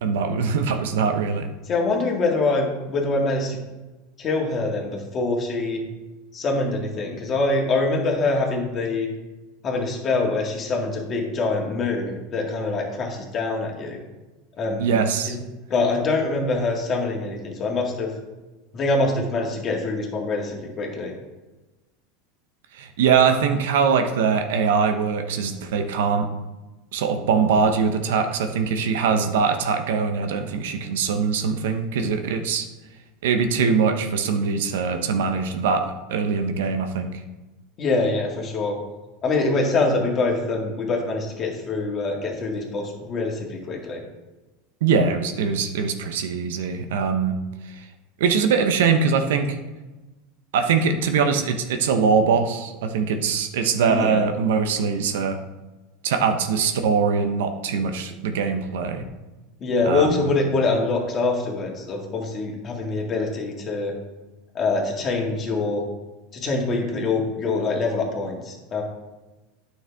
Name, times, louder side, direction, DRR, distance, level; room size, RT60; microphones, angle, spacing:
voice 1, 0.0-1.5 14.8-15.4 22.7-26.3 26.9-32.7 33.2-37.2 44.8-47.4 47.7-47.8 48.2-49.6 50.5-55.4 56.0-59.0 59.8-60.3, right 5 dB, 80° right, 7 dB, 0.8 m, -22 dB
voice 2, 1.7-3.6 4.2-5.8 6.3-9.1 9.6-14.0 14.6-14.9 15.3-15.4 15.7-18.1 18.7-21.1 37.8-38.8 39.2-44.0 53.9-54.2 59.6-63.9 64.5-65.8 66.3-68.8, left 3 dB, 30° left, 0 dB, 1.9 m, -24 dB
9.3 x 6.4 x 3.5 m, 1.1 s
supercardioid pair, 125°, 0 cm